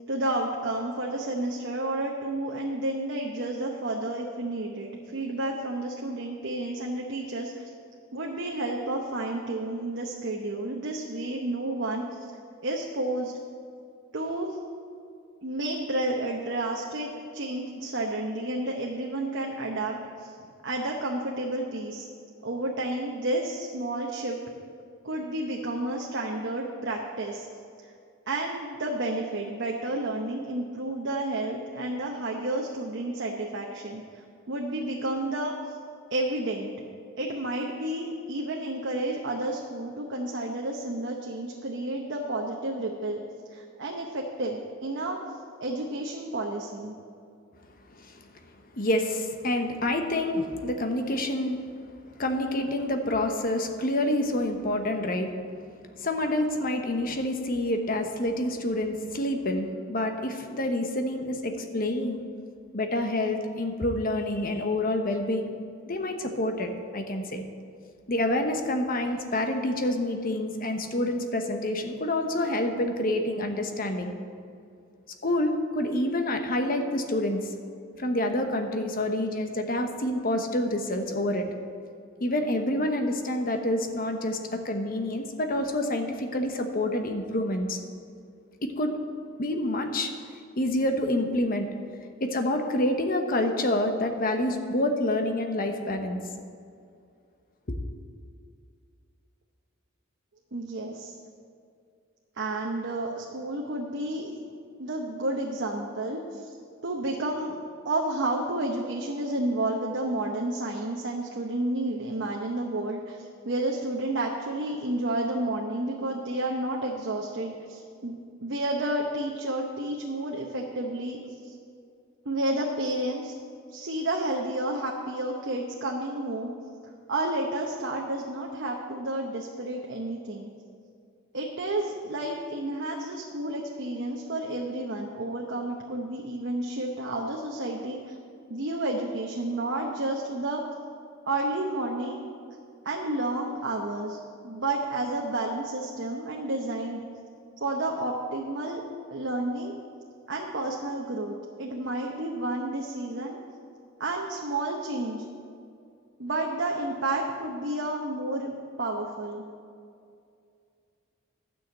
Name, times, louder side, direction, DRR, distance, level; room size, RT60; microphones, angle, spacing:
voice 1, 0.1-7.7 8.1-12.3 12.6-13.3 14.1-14.6 15.4-22.1 22.4-24.4 25.0-27.5 27.8-27.9 28.3-34.0 34.5-35.8 36.1-36.7 37.2-43.2 43.5-45.2 45.6-47.0 100.5-101.1 102.4-104.3 104.8-106.6 106.8-107.6 107.8-121.2 121.4-121.6 122.2-123.3 123.7-126.5 127.1-130.5 131.3-138.2 138.5-140.6 141.3-142.2 142.8-147.0 147.6-148.8 149.1-149.7 150.3-153.4 154.0-155.2 156.2-159.4, right 1 dB, 60° right, 0 dB, 1.0 m, -31 dB
voice 2, 47.9-48.2 48.8-51.6 52.2-55.3 56.0-62.2 62.7-65.5 65.9-67.4 68.1-74.1 75.2-77.5 78.0-81.5 82.2-87.8 88.6-88.9 89.4-90.1 90.6-91.7 92.2-96.2 97.7-97.8, left 1 dB, 45° left, 5 dB, 1.1 m, -27 dB
12.0 x 6.4 x 8.1 m, 2.4 s
head